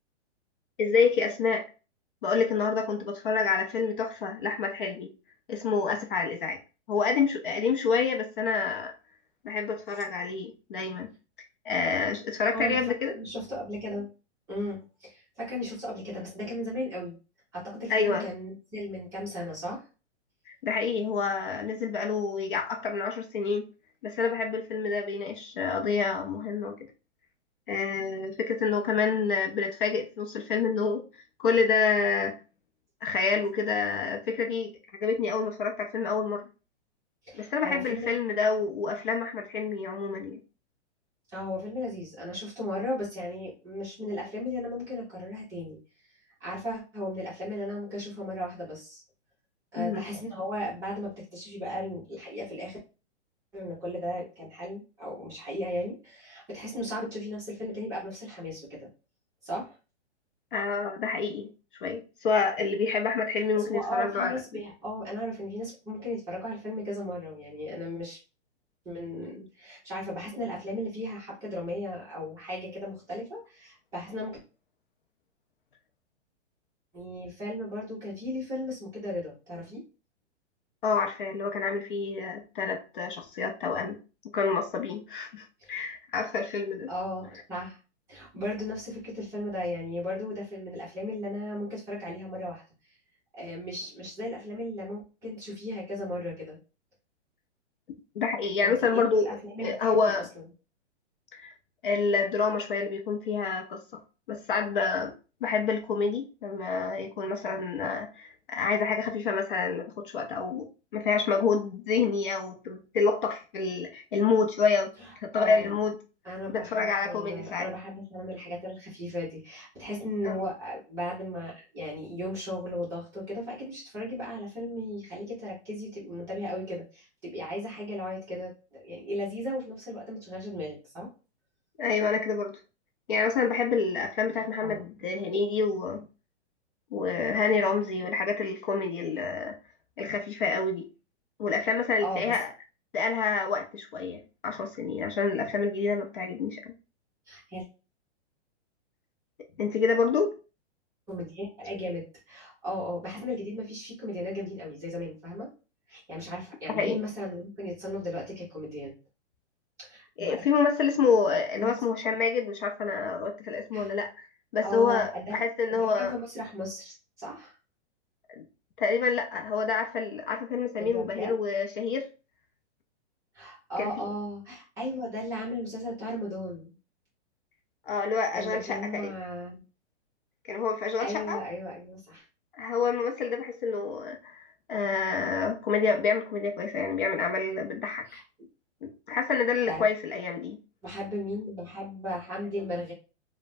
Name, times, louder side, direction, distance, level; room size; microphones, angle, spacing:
voice 1, 0.8-1.7 2.2-5.1 5.5-6.6 6.9-8.9 9.4-11.1 11.7-13.1 17.9-18.3 20.5-23.6 24.0-26.8 27.7-31.0 31.4-32.3 33.0-34.7 35.0-36.4 37.3-40.4 49.8-50.0 60.5-61.5 61.8-64.3 80.8-84.0 84.3-86.9 98.2-99.3 99.6-100.3 101.3-101.5 101.8-104.0 104.3-105.1 105.4-110.6 110.9-114.9 115.2-116.0 116.5-117.7 120.2-120.4 131.8-132.6 133.1-136.1 136.9-139.5 140.0-140.8 141.4-142.5 142.9-146.7 149.6-150.3 156.8-157.0 160.2-164.2 164.5-166.1 168.4-168.5 168.8-172.1 173.8-173.9 177.9-179.1 180.5-181.4 182.5-188.2 188.8-190.6, left 5 dB, 50° left, 0.5 m, -28 dB
voice 2, 13.1-14.1 14.5-17.2 17.5-19.8 37.2-38.1 41.3-45.8 46.4-49.0 49.7-52.8 53.5-58.9 59.4-59.7 63.6-68.2 68.8-74.4 76.9-79.8 85.6-85.7 86.9-87.8 88.1-92.6 93.3-96.6 98.6-99.7 100.0-100.4 115.0-115.8 116.2-131.1 134.6-134.8 142.0-142.3 147.3-147.7 151.1-155.5 155.9-158.9 159.8-160.3 161.6-161.7 163.7-163.9 164.6-165.4 165.7-167.5 170.8-171.3 173.3-176.7 178.3-179.6 181.0-182.2 188.1-188.2 189.7-189.8 190.8-192.9, left 1 dB, 10° right, 0.6 m, -36 dB
3.0 x 2.1 x 2.5 m
hypercardioid pair, 160°, 34 cm